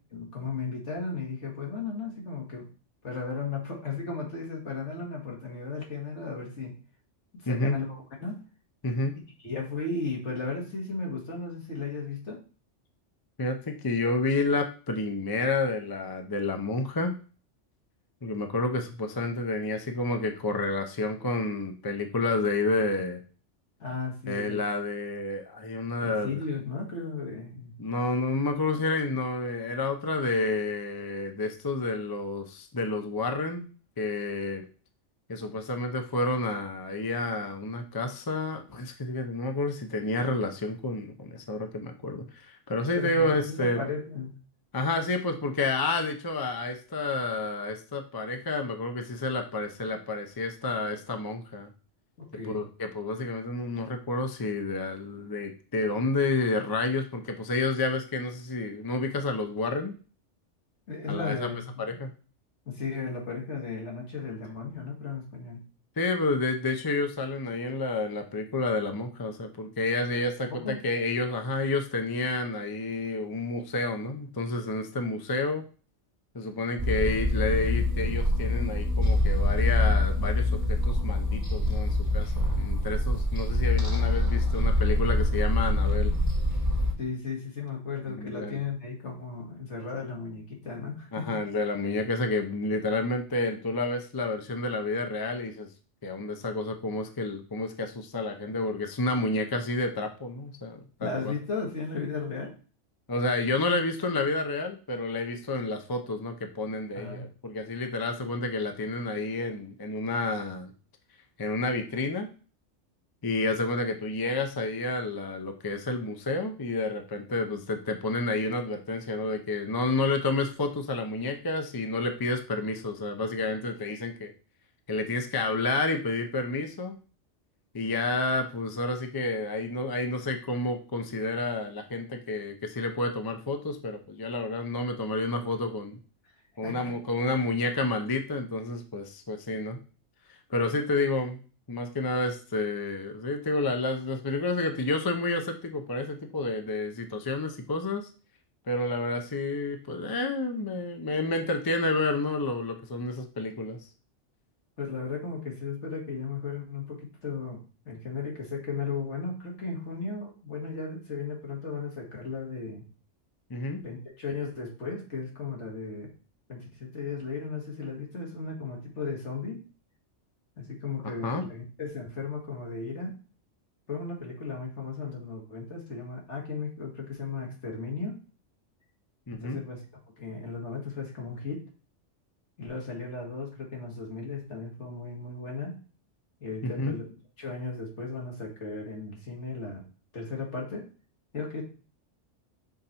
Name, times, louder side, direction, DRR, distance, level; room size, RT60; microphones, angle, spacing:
voice 1, 0.1-2.7 3.0-6.8 7.3-8.4 9.4-12.4 23.8-24.6 26.0-27.7 28.5-28.6 43.0-44.4 52.2-52.6 60.9-62.0 62.7-65.6 70.5-70.8 87.0-91.4 101.0-102.5 106.9-107.2 136.6-136.9 154.8-162.8 163.8-166.1 166.5-169.6 170.6-173.1 173.9-178.2 179.3-179.8 180.2-181.6 182.6-185.8 186.4-187.1 187.4-189.8 190.1-190.9 191.3-191.6, left 4 dB, 70° left, -1 dB, 2.0 m, -35 dB
voice 2, 7.5-7.8 8.8-9.2 13.4-17.2 18.2-23.2 24.3-26.3 27.8-33.7 34.0-34.6 35.3-43.8 44.7-51.7 52.4-60.0 61.1-61.5 61.8-62.1 66.0-75.6 76.3-86.1 88.2-88.6 91.1-95.7 96.0-101.3 103.1-110.7 111.4-112.3 113.2-124.3 124.9-127.0 127.7-136.0 136.6-139.8 140.5-141.4 141.7-148.1 148.7-153.8 163.5-163.8 171.0-171.4 179.3-179.6 186.6-187.0, left 2 dB, 25° left, 6 dB, 0.5 m, -30 dB
sound 1, 76.8-86.9, left 1 dB, 15° right, 2.9 m, -25 dB
5.9 x 3.9 x 4.3 m, 0.37 s
omnidirectional pair, 1.2 m